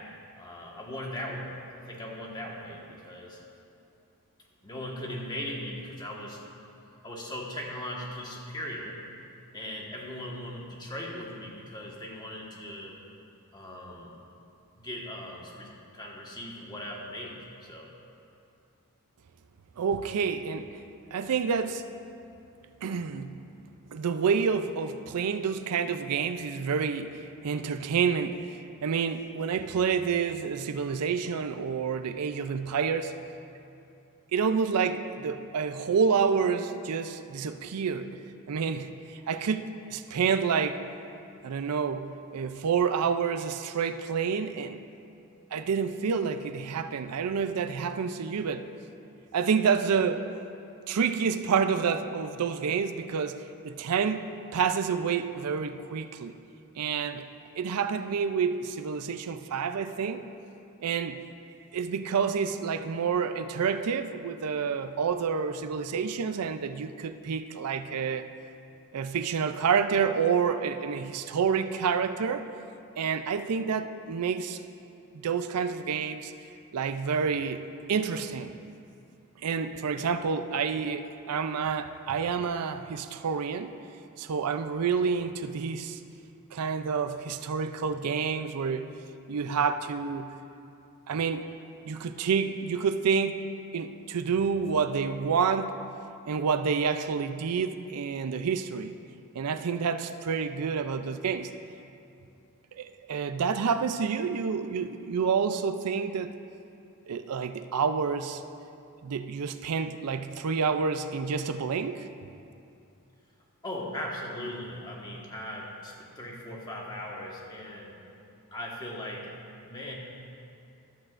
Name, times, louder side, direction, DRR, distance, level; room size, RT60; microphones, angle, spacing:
voice 1, 0.0-3.4 4.6-6.4 7.0-9.0 9.5-13.0 13.5-14.1 14.8-17.9 113.6-118.0 118.5-119.4 119.6-119.9, left 1 dB, 20° left, -2 dB, 1.5 m, -39 dB
voice 2, 19.8-20.8 21.1-21.9 22.8-23.4 23.9-33.2 34.3-38.2 38.5-40.8 41.4-44.8 45.5-48.6 49.3-50.3 50.9-54.2 54.5-56.3 56.8-57.3 57.6-60.3 60.8-61.2 61.7-68.3 68.9-72.4 73.0-74.6 75.2-76.3 76.7-78.6 79.4-83.7 84.2-86.0 86.5-88.9 89.3-90.3 91.1-91.5 91.8-95.9 96.3-98.9 99.3-101.5 102.7-106.4 107.1-108.4 109.0-112.1, right 6 dB, 90° right, 10 dB, 0.5 m, -28 dB
14.0 x 12.0 x 2.5 m, 2.6 s
head